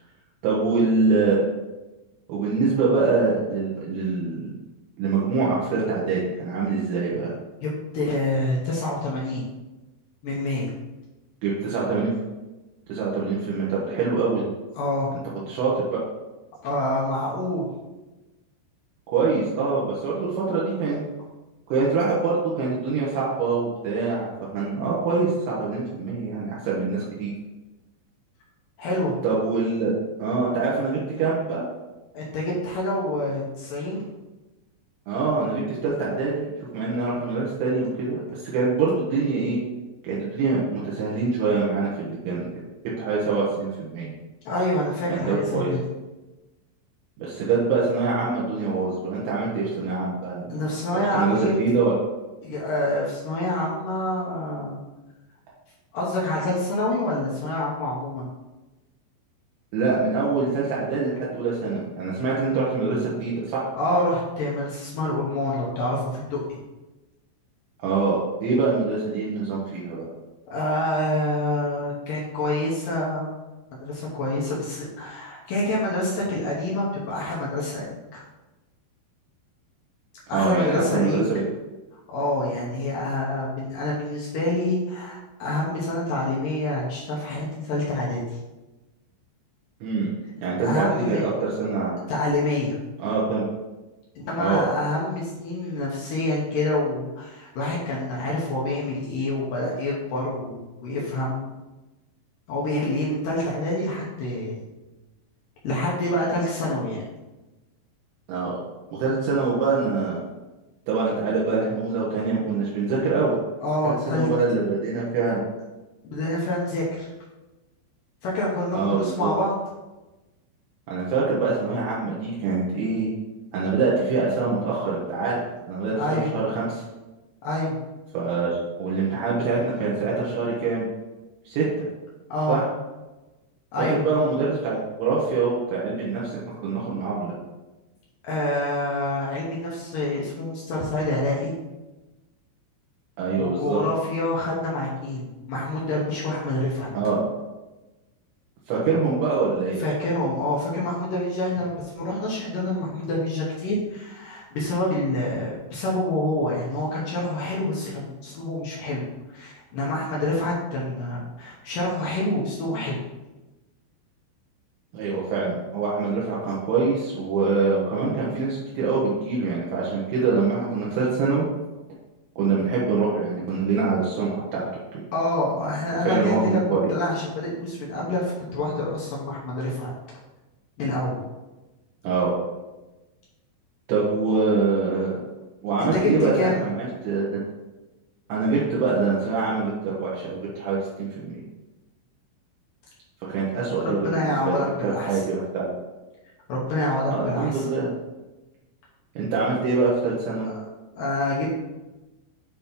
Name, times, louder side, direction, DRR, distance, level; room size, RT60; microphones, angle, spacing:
voice 1, 0.4-1.5 2.3-4.5 5.0-7.3 11.4-12.1 12.9-14.5 15.5-16.0 19.1-21.0 21.7-27.3 29.2-29.9 30.2-31.6 35.1-36.5 36.7-39.6 40.0-42.5 43.0-44.1 45.1-45.7 47.2-50.6 50.9-51.9 59.7-63.7 67.8-70.0 80.3-81.4 89.8-90.1 90.4-91.3 91.6-92.0 93.0-93.5 94.4-94.7 108.3-108.6 109.0-110.2 110.9-113.4 113.8-115.4 118.7-119.3 120.9-123.1 123.5-125.4 125.7-126.8 128.1-130.9 131.4-131.9 132.5-132.7 133.8-137.3 143.2-143.8 146.9-147.2 148.7-149.8 164.9-171.5 172.4-174.7 176.1-176.9 182.0-182.3 183.9-185.2 185.6-187.4 188.3-191.4 193.2-194.6 194.8-195.7 197.1-197.9 199.2-200.5, right 4 dB, 75° right, -6 dB, 3.4 m, -24 dB
voice 2, 7.6-9.4 10.2-10.7 14.8-15.1 16.6-17.7 28.8-29.1 32.1-34.0 44.5-45.8 50.5-51.5 52.4-54.8 55.9-58.3 63.8-66.4 70.5-73.3 73.8-77.9 78.1-78.2 80.3-81.2 82.1-88.4 90.6-91.2 92.1-92.8 94.2-101.5 102.5-104.6 105.6-107.0 113.6-114.3 116.1-117.1 118.2-119.5 126.0-126.3 127.4-127.8 132.3-132.6 133.7-134.0 138.2-141.5 143.3-146.9 149.8-159.1 159.3-163.0 175.1-176.6 176.9-179.9 180.8-181.2 185.8-186.7 193.8-195.2 196.5-197.6 200.4-200.6 200.9-201.5, left 1 dB, 75° left, -5 dB, 2.0 m, -27 dB
8.6 x 3.0 x 5.4 m, 1.1 s
omnidirectional pair, 5.5 m